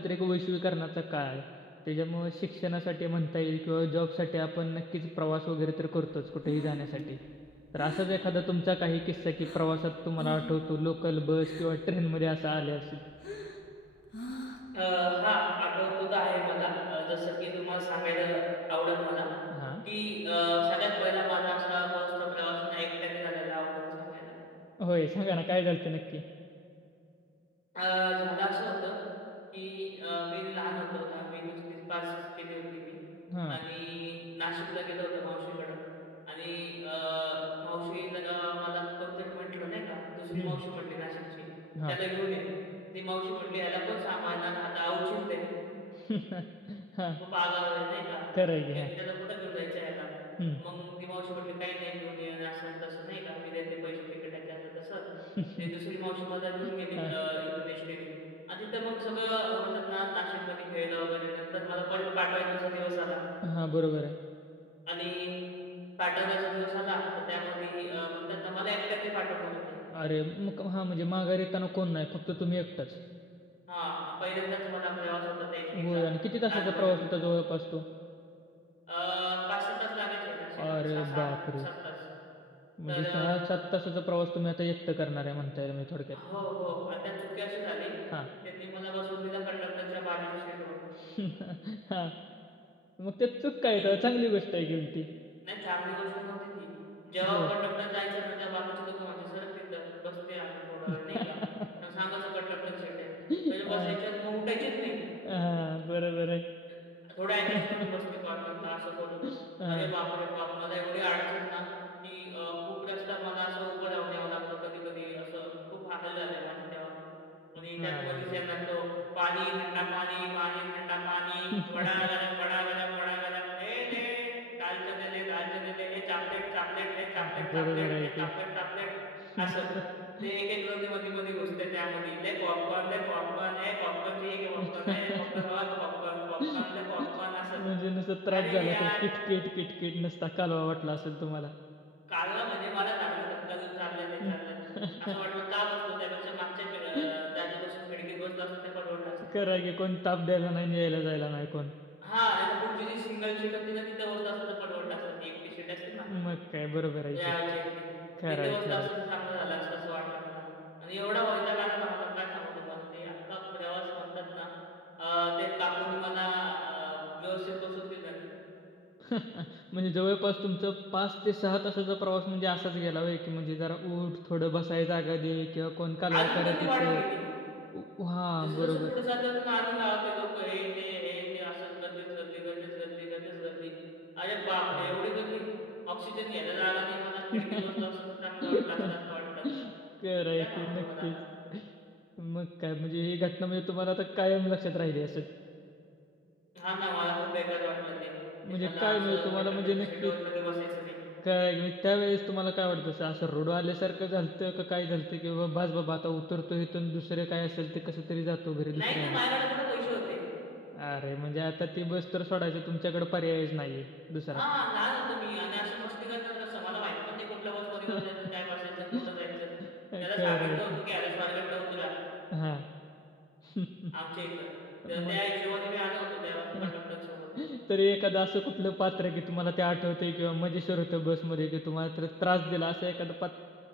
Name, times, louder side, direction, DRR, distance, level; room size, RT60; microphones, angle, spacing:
voice 1, 0.0-1.4 1.8-7.2 7.7-13.0 19.5-19.8 24.8-26.2 33.3-33.6 40.3-40.6 41.7-42.0 45.9-47.2 48.3-48.9 50.4-50.6 55.2-55.7 57.0-57.1 63.4-64.1 69.9-73.0 75.7-77.8 80.6-81.7 82.8-86.2 88.1-88.3 90.9-92.1 93.0-95.1 97.3-97.5 100.9-101.3 101.6-101.7 103.3-104.0 105.2-106.5 107.5-107.9 109.2-109.9 117.6-118.4 121.5-121.9 124.0-124.1 127.2-128.3 129.3-129.5 130.2-130.3 134.6-135.4 136.4-136.6 137.0-137.1 137.6-141.5 144.2-144.3 144.7-145.2 146.9-147.1 149.3-151.7 156.1-157.2 158.2-158.9 169.0-177.0 177.7-178.9 184.7-185.0 187.3-187.9 188.4-188.9 189.4-189.7 190.0-191.2 191.5-191.7 192.2-195.3 198.4-200.1 201.2-209.2 210.7-214.4 217.9-218.0 218.9-219.1 219.6-220.8 222.3-222.7 223.4-223.9 224.8-225.2 226.5-226.7 227.3-233.3, left 1 dB, 20° left, 7 dB, 0.5 m, -32 dB
Breathing, 6.2-9.8 10.1-10.6 10.9-11.9 12.2-14.8, equal, 65° left, 2.0 m, -42 dB
voice 2, 14.7-18.4 18.7-19.3 19.8-24.3 27.7-29.0 29.5-33.0 33.5-35.8 36.3-41.4 41.9-42.4 42.9-45.4 47.2-48.2 48.7-50.1 50.5-55.0 55.5-58.1 58.5-63.2 64.9-65.3 66.0-69.8 73.7-76.0 76.5-76.9 78.9-81.2 81.6-81.9 82.9-83.4 86.1-87.9 88.4-90.8 93.6-93.9 95.4-96.7 97.1-101.3 101.8-103.1 103.5-105.0 107.2-109.2 109.7-111.6 112.0-116.9 117.5-118.8 119.1-128.9 129.4-129.6 130.2-137.6 138.3-139.1 142.1-144.5 145.1-149.5 152.0-156.1 157.1-157.9 158.3-160.4 160.8-164.5 165.0-168.3 176.1-177.2 178.4-183.7 184.2-185.4 185.9-187.9 188.2-189.5 190.4-191.1 196.5-198.1 198.6-199.6 199.9-201.0 208.7-210.2 214.3-219.5 220.0-221.9 223.9-224.5 224.9-227.3, equal, 40° left, -3 dB, 6.4 m, -34 dB
22.0 x 19.5 x 6.9 m, 2.6 s
head